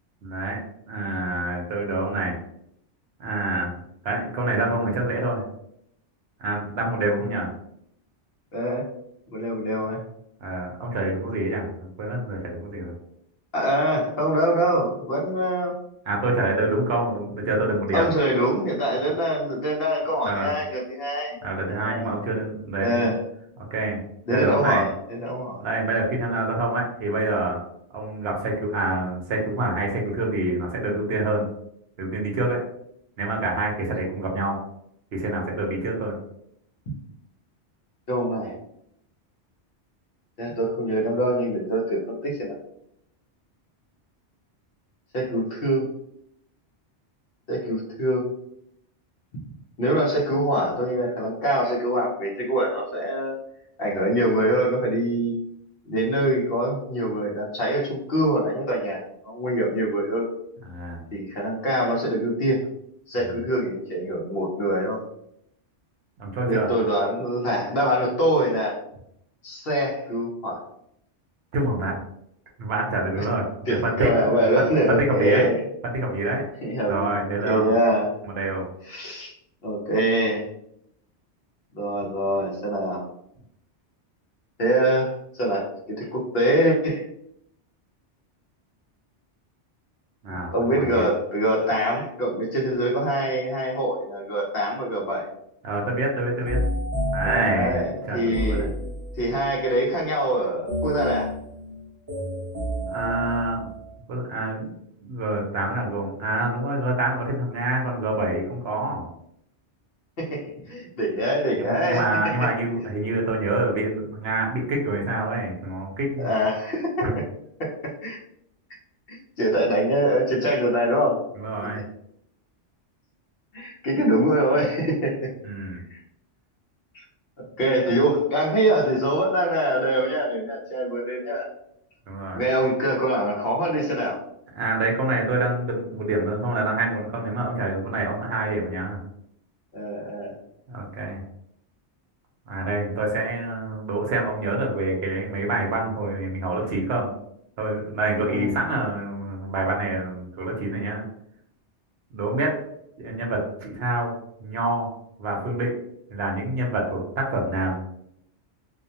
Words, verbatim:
Đấy, à, tôi đố ông này. À, đấy, câu này giao thông thì chắc dễ thôi. À, đang một đều không nhỉ? Ờ, một đều một đều ấy. À, ông trả lời có gì nhỉ? Quên mất rồi, trả lời có gì rồi. À, không đâu đâu, vẫn ờ, À, tôi trả lời tôi đúng câu, tôi chờ tôi được một điểm. ông trời đúng, hiện tại vẫn đang vẫn đang là câu hỏi thứ À, hai, gần thứ hai. à, lần thứ hai nhưng mà ông chưa đấy. Ờ, Ok, thế đến đố ông này. hỏi, đến ông hỏi. Đây, bây giờ khi tham gia giao thông ấy, thì bây giờ ông gặp xe cứu à, xe cứu hỏa hay xe cứu thương thì nó sẽ được ưu tiên hơn, được ưu tiên đi trước ấy. Nếu mà cả hai cái xe đấy cùng gặp nhau thì xe nào sẽ được đi trước thôi. Câu này, thế tôi không nhớ năm đo nhưng để tôi thử phân tích xem nào. Xe cứu thương, xe cứu thương. Nếu là xe cứu hỏa, tôi nghĩ là khả năng cao xe cứu hỏa, vì xe cứu hỏa nó sẽ ảnh hưởng đến nhiều người hơn, nó phải đi đến nơi có nhiều người, đám cháy ở chung cư hoặc là những tòa nhà nó nguy hiểm nhiều người hơn, À, thì khả năng cao nó sẽ được ưu tiên. Xe cứu thương thì chỉ ảnh hưởng một người thôi, ông chốt nên tôi chưa? đoán là đáp án của tôi là xe cứu hỏa. Chúc mừng bạn, bạn trả lời đúng rồi. Tuyệt Phân tích, vời và rất phân, là phân tích hợp lý đấy, ok. phân tích hợp lý đấy. Rồi, đến Ok đâu? nha. Một đều. Ok, rồi rồi xem nào. Thế xem nào, kiến thức quốc tế đi. À, Ông biết hỏi G gì? g tám cộng với trên thế giới có hai hai hội là g tám và g bảy. Ờ, tôi biết, tôi biết, tôi biết. Đấy, Đấy, chuẩn thì luôn đấy. thì hai cái đấy khác nhau ở quốc gia nào? À, con- à, g tám là gồm, à đúng rồi, g tám có thiên thần Nga, còn g bảy không có. Đỉnh đấy, đỉnh nhưng, nhưng đấy. mà nhưng mà như hình như tôi nhớ ở bên Nga bị kích rồi sao ấy, nó kích. À, chưa tại đánh ờ, chiến tranh lần này đúng không? Đúng rồi. Cái cái đúng rồi. Ừ. Ok, thì đang nghĩ là tỷ số vẫn đang là đều nhá, để nhà chơi vượt lên nhá. Đúng rồi. Nghe ông cơ câu nào là khó hơn đi xem nào. À đấy, câu này tôi đang được một điểm rồi, không là đang hai một không, nếu mà ông trả lời câu này ông là hai điểm nhá. Ờ, ờ. Ok. À đây tôi sẽ đố xem ông nhớ được về cái mấy bài văn hồi mình học lớp chín không. Tôi đây gợi ý sẵn là bài văn này của lớp chín này nhá. Đố biết nhân vật Chị Thao, Nho và Phương Định là những nhân vật của tác phẩm nào?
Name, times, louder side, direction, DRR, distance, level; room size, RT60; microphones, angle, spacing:
voice 1, 0.2-0.6 0.9-2.4 3.2-3.8 4.0-5.4 6.4-7.5 10.4-12.9 16.1-18.1 20.2-20.5 21.4-23.1 23.7-24.0 24.3-24.8 25.6-27.6 27.9-31.5 32.0-32.6 33.2-34.6 35.1-36.2 60.7-61.0 63.3-63.4 66.2-66.7 71.5-72.0 72.6-75.5 75.9-76.4 76.9-77.7 78.2-78.6 90.2-91.0 95.6-96.6 97.1-98.7 102.9-103.7 104.1-104.8 105.0-109.1 111.6-116.3 117.0-117.1 121.4-121.8 125.4-125.8 132.1-132.4 134.5-139.0 140.7-141.2 142.5-147.1 147.6-151.0 152.1-152.6 153.0-154.2 154.4-154.9 155.2-155.7 156.1-157.8, right 2 dB, 65° right, 0 dB, 0.8 m, -26 dB
voice 2, 8.5-8.9 9.3-10.0 13.5-15.7 17.9-21.4 21.7-22.1 22.8-23.2 24.3-25.6 26.3-26.4 38.1-38.6 40.4-42.5 45.1-45.9 47.5-48.3 49.8-53.4 53.8-55.3 55.9-60.3 61.1-62.7 63.1-65.0 66.4-68.8 69.4-70.6 73.7-75.6 76.6-77.1 77.4-78.1 78.9-79.3 79.6-80.5 81.7-83.0 84.6-87.1 90.3-95.3 97.2-98.7 99.2-101.3 110.2-112.0 116.2-117.1 117.6-118.2 119.1-121.2 123.5-125.3 125.9-126.0 126.9-127.0 127.6-131.5 132.3-134.2 139.7-140.3 148.3-148.5, right 1 dB, 60° left, -2 dB, 0.9 m, -24 dB
sound 1, 96.5-99.4 100.7-104.0, equal, 20° right, 0.6 m, -30 dB
2.5 x 2.1 x 2.7 m, 0.74 s
omnidirectional pair, 1.2 m